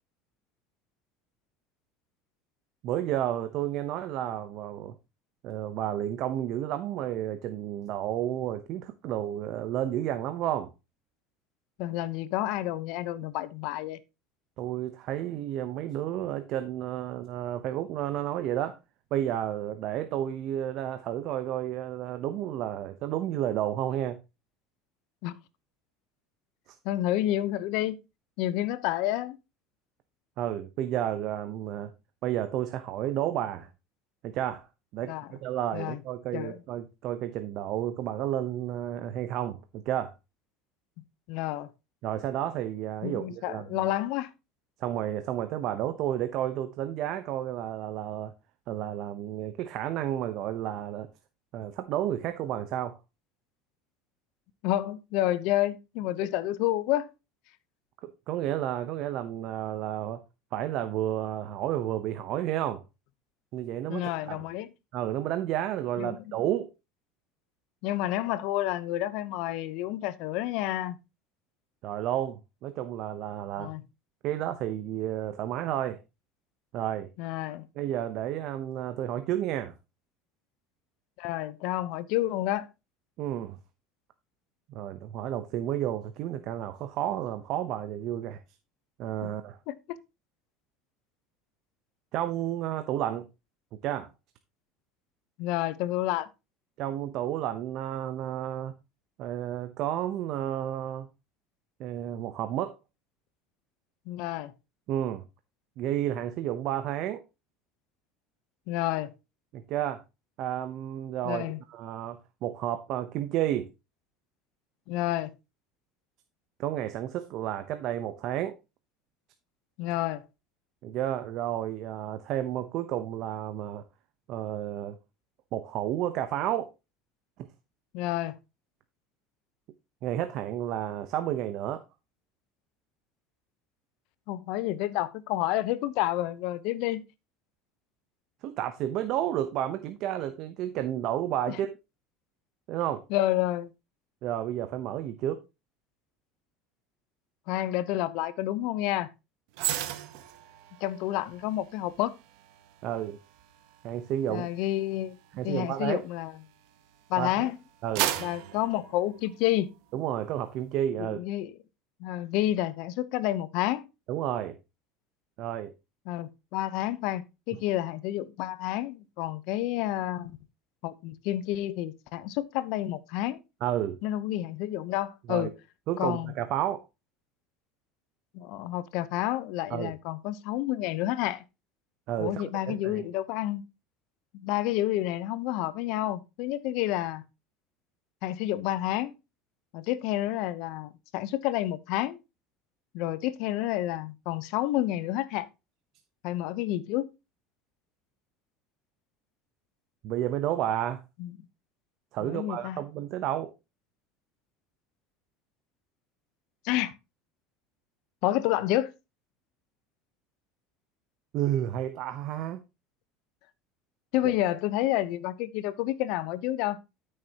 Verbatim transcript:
Bữa giờ tôi nghe nói là vào- ờ, bà luyện công dữ lắm rồi, trình độ rồi kiến thức đồ ờ, lên dữ dằn lắm phải không? Rồi làm gì có idol nha, idol tầm bậy tầm bạ vậy. Tôi thấy mấy đứa ở trên ờ, ờ, Facebook nó, nó nói vậy đó. Bây giờ để tôi ờ, thử coi coi ờ, đúng là có đúng như lời đồn không nha. Thôi thử gì cũng thử đi, nhiều khi nó tệ á. Ừ, bây giờ ờ, mà- bây giờ tôi sẽ hỏi đố bà, được chưa? Để Rồi, bà trả lời để rồi, coi coi trời. coi coi cái trình độ của bà có lên ờ, hay không, được chưa? Rồi, Rồi sau đó thì ờ, ví dụ như sợ, là lo lắng quá. xong rồi xong rồi tới bà đố tôi để coi tôi đánh giá coi là là là là, là, là cái khả năng mà gọi là, là thách đố người khác của bà làm sao. Ờ, rồi chơi, nhưng mà tôi sợ tôi thua quá. có, có nghĩa là có nghĩa là, là là phải là vừa hỏi vừa bị hỏi, hiểu không? Như vậy nó mới cân Rồi, đồng bằng. ý. Ừ, nó mới đánh giá là gọi là nhưng đủ. nhưng mà nếu mà thua là người đó phải mời đi uống trà sữa đó nha. Rồi luôn, nói chung là là là Rồi, cái đó thì ờ, thoải mái thôi. Rồi rồi, bây giờ để um, tôi hỏi trước nha. rồi cho ông hỏi trước luôn đó. Ừ. Rồi câu hỏi đầu tiên mới vô phải kiếm được cái nào khó khó làm khó bà và vui kìa. À, trong à, tủ lạnh, được chưa? Rồi, trong tủ lạnh. Trong tủ lạnh à, à, à, có à, à, một hộp mứt. Rồi, Ừ. Ghi là hạn sử dụng ba tháng, rồi, được chưa? À, rồi rồi, à, một hộp à, kim chi rồi, có ngày sản xuất là cách đây một tháng, rồi, được chưa? Rồi à, thêm cuối cùng là mà ờ, một hũ cà pháo, rồi, ngày hết hạn là sáu mươi ngày nữa. không hỏi gì, tới đọc cái câu hỏi là thấy phức tạp rồi. Rồi tiếp đi. Phức tạp thì mới đố được bà, mới kiểm tra được cái, cái trình độ của bà chứ, đúng không? Rồi, rồi, Rồi bây giờ phải mở gì trước? khoan để tôi lặp lại có đúng không nha. Trong tủ lạnh có một cái hộp mứt. Ừ, hạn sử dụng, À, ghi hạn sử ghi dụng hạn ba sử tháng. dụng là ba Ba. tháng. Ừ, Và có một hũ kim chi. đúng rồi, có hộp kim chi. Ừ, Ghi, à, ghi là sản xuất cách đây một tháng. đúng rồi. Rồi À, ba tháng, khoan, cái kia là hạn sử dụng ba tháng, còn cái à, hộp kim chi thì sản xuất cách đây một tháng, ừ, nó đâu có ghi hạn sử dụng đâu. rồi Ừ, cuối cùng là còn cà pháo. ờ, hộp cà pháo lại là Ừ, còn có sáu mươi ngày nữa hết hạn. ừ, Ủa sáu vậy mươi ba cái dữ liệu tháng. đâu có ăn, ba cái dữ liệu này nó không có hợp với nhau. Thứ nhất cái ghi là hạn sử dụng ba tháng, và tiếp theo nữa là là sản xuất cách đây một tháng, rồi tiếp theo nữa là là còn sáu mươi ngày nữa hết hạn. Phải mở cái gì trước? Bây giờ mới đố bà, Ừ, thử mở coi bà cái gì có ta? thông minh tới đâu. À, mở cái tủ lạnh trước. Ừ, hay ta. Chứ bây giờ tôi thấy là gì ba cái kia đâu có biết cái nào mở trước đâu.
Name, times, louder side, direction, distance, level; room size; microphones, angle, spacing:
voice 1, 2.8-4.9 5.4-10.7 14.6-18.8 19.1-24.2 30.4-31.9 32.2-33.7 34.2-34.7 34.9-40.1 42.0-43.9 44.8-48.3 48.7-51.1 51.5-52.9 58.0-60.2 60.5-62.8 63.5-64.4 64.9-66.7 71.8-73.7 74.2-76.0 76.7-77.1 77.8-79.7 83.2-83.6 84.7-88.4 89.0-89.6 92.1-93.3 93.8-94.1 96.8-98.7 99.2-101.1 101.8-102.7 104.9-105.2 105.8-107.2 109.5-110.0 110.4-113.7 116.6-118.6 120.8-123.8 124.3-125.0 125.5-126.7 127.4-127.5 130.0-131.8 138.4-141.7 142.7-143.0 144.2-145.4 152.8-153.2 153.8-154.5 155.3-156.0 157.2-157.5 157.8-158.1 159.9-161.2 164.1-164.6 165.4-165.7 173.6-174.0 175.3-175.5 175.9-176.8 179.7-179.9 182.1-183.0 200.0-201.0 202.1-203.5 211.3-212.6, right 12 dB, 55° right, 0.9 m, -31 dB
voice 2, 11.8-14.0 25.2-25.4 26.8-28.0 28.4-29.4 35.0-35.3 35.7-36.0 36.3-36.6 41.3-41.7 43.0-44.3 54.6-57.1 63.9-64.7 66.0-66.3 67.8-71.0 73.6-73.8 77.2-77.7 81.2-82.7 89.2-89.3 89.7-89.8 95.4-96.3 104.1-104.5 108.7-109.1 111.2-111.6 114.9-115.3 119.8-120.2 127.9-128.4 134.3-137.0 141.5-141.6 143.1-143.7 147.5-149.1 150.8-152.1 154.3-155.2 155.4-156.3 157.1-157.6 158.2-159.7 161.0-161.5 162.0-163.9 166.1-170.3 170.8-173.4 174.0-175.5 176.0-176.3 178.3-181.4 182.2-183.6 184.3-187.2 188.2-189.1 189.7-192.2 192.9-195.5 196.2-197.1 201.2-201.4 202.2-202.8 206.6-206.9 208.2-208.9 214.1-216.8, left 14 dB, 70° left, 0.8 m, -29 dB
sound 1, 149.5-156.9 157.4-159.8 160.1-160.4, right 13 dB, 70° right, 1.2 m, -37 dB
12.5 x 6.7 x 2.9 m
supercardioid pair, 120°, 0 cm